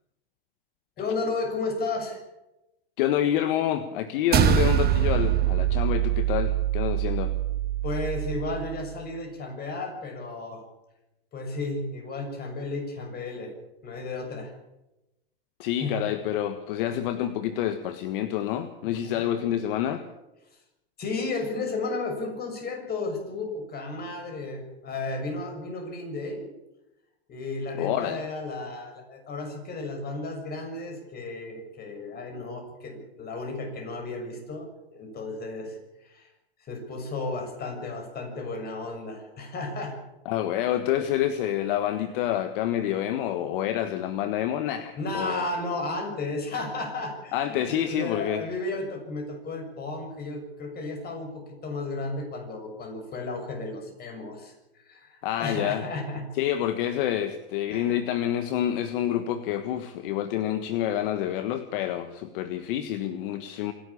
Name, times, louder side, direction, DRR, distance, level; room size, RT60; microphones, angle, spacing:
voice 1, 1.0-2.2 7.8-10.6 11.3-13.5 13.8-14.5 15.8-16.0 18.8-19.5 21.0-26.4 27.3-35.8 36.0-36.3 36.7-39.9 41.8-41.9 44.9-56.2 57.7-58.0, left 3 dB, 30° left, 5 dB, 6.8 m, -33 dB
voice 2, 3.0-7.3 15.6-20.0 27.8-28.2 40.2-45.4 47.3-48.4 55.2-55.8 56.3-63.7, left 11 dB, 60° left, 10 dB, 1.5 m, -28 dB
sound 1, 4.3-8.9, right 11 dB, 30° right, 2.1 m, -24 dB
25.5 x 12.0 x 8.6 m, 0.96 s
hypercardioid pair, 110°, 31 cm